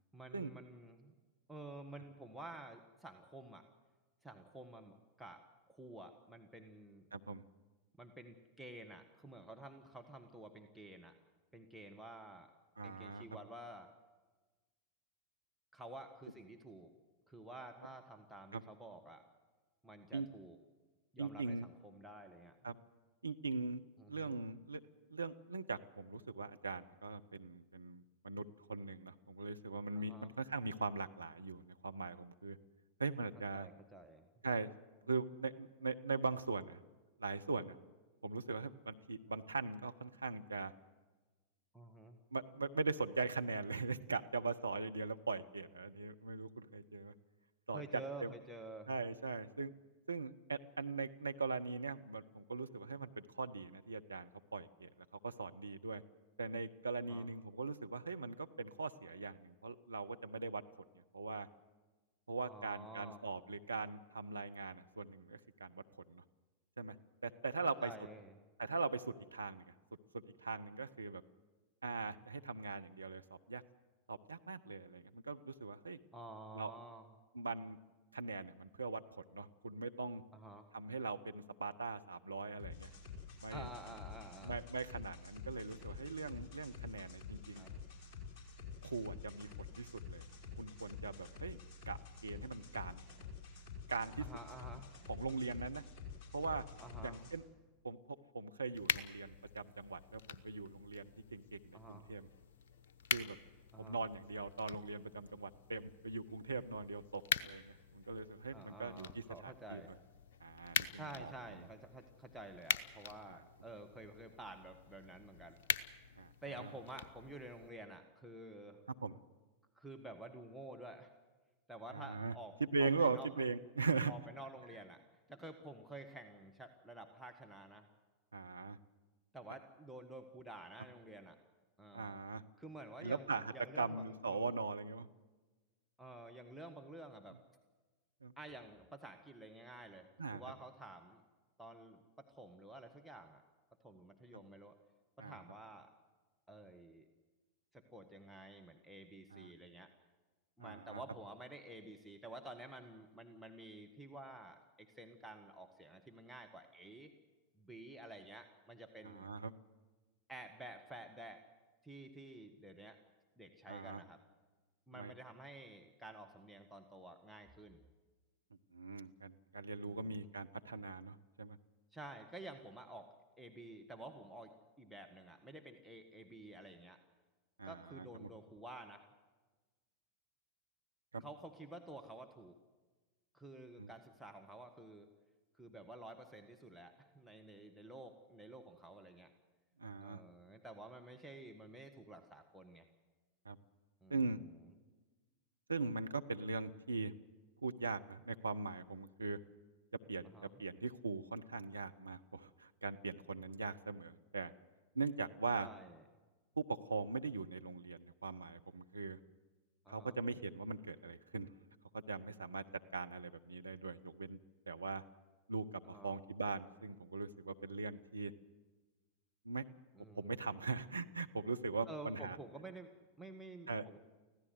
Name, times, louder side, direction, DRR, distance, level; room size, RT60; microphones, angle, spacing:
voice 1, 0.1-1.1 1.5-3.6 4.2-5.4 5.7-7.0 8.0-11.1 11.5-12.5 12.8-13.9 15.7-16.9 17.3-19.2 19.8-20.6 21.1-22.6 24.0-24.3 29.9-30.3 33.5-34.3 41.7-42.2 47.7-48.9 57.1-57.3 62.4-63.2 67.8-68.4 76.1-77.0 80.3-80.7 83.5-84.6 87.6-87.7 94.2-94.9 96.8-97.3 101.7-102.1 103.7-104.0 108.5-109.9 110.9-115.6 116.4-118.8 119.7-121.1 121.7-123.3 124.1-125.0 125.3-127.9 129.3-131.4 131.8-132.2 132.6-134.5 136.0-137.4 138.4-141.2 141.6-143.4 143.8-144.8 145.2-145.9 146.5-147.1 147.7-149.9 150.6-157.1 157.6-159.3 160.3-161.4 161.8-163.0 163.4-164.2 164.9-167.8 169.8-170.3 171.9-173.1 173.4-177.0 177.6-179.0 181.2-182.6 183.3-185.1 185.6-189.3 190.0-192.9 194.0-194.4 200.2-200.5 205.5-206.0 209.8-210.2 215.8-216.1 219.9-220.4 221.9-224.0, right 2 dB, ahead, 3 dB, 1.6 m, -52 dB
voice 2, 7.1-7.4 12.8-13.2 18.5-18.6 20.1-20.3 21.2-21.7 22.6-22.8 23.2-23.8 24.1-24.8 25.1-32.6 33.0-33.7 34.4-34.7 35.1-36.8 37.2-37.8 38.2-40.7 42.3-47.1 47.7-48.3 48.9-49.7 50.1-54.9 55.2-56.0 56.4-60.6 61.1-61.5 62.3-65.8 66.1-66.2 66.8-66.9 67.2-67.9 68.6-69.6 70.4-71.2 71.8-73.6 74.1-76.0 76.5-76.7 77.3-77.8 78.1-79.0 79.3-80.2 80.7-82.9 83.4-83.7 84.4-87.6 88.8-90.3 90.6-91.6 91.9-92.0 92.2-93.0 93.9-94.2 95.1-95.8 96.3-96.6 97.0-97.4 97.8-98.0 98.3-102.3 103.1-103.4 103.8-109.9 110.4-111.3 116.2-116.7 119.0-119.1 121.9-122.3 122.7-124.1 128.3-128.8 131.9-132.4 133.0-135.1 138.2-138.3 140.2-140.4 145.2-145.4 149.3-149.5 150.6-151.0 159.0-159.5 163.7-164.0 164.9-165.1 168.7-171.6 177.6-178.3 181.1-181.2 183.8-183.9 189.8-190.2 193.4-193.6 194.1-194.4 195.7-197.1 197.6-199.4 200.1-200.3 200.6-204.5 204.9-205.7 206.6-209.2 209.9-211.5 211.9-212.6 212.9-214.4 214.7-215.0 215.5-218.3 219.4-219.6 220.1-222.4 223.7-223.8, right 4 dB, 80° right, 9 dB, 0.7 m, -40 dB
sound 1, 82.6-97.4, left 6 dB, 35° left, 5.2 m, -49 dB
sound 2, 98.7-117.7, left 6 dB, 55° left, 0.9 m, -44 dB
24.5 x 16.0 x 7.8 m, 1.3 s
figure-of-eight pair, 90°, 0 cm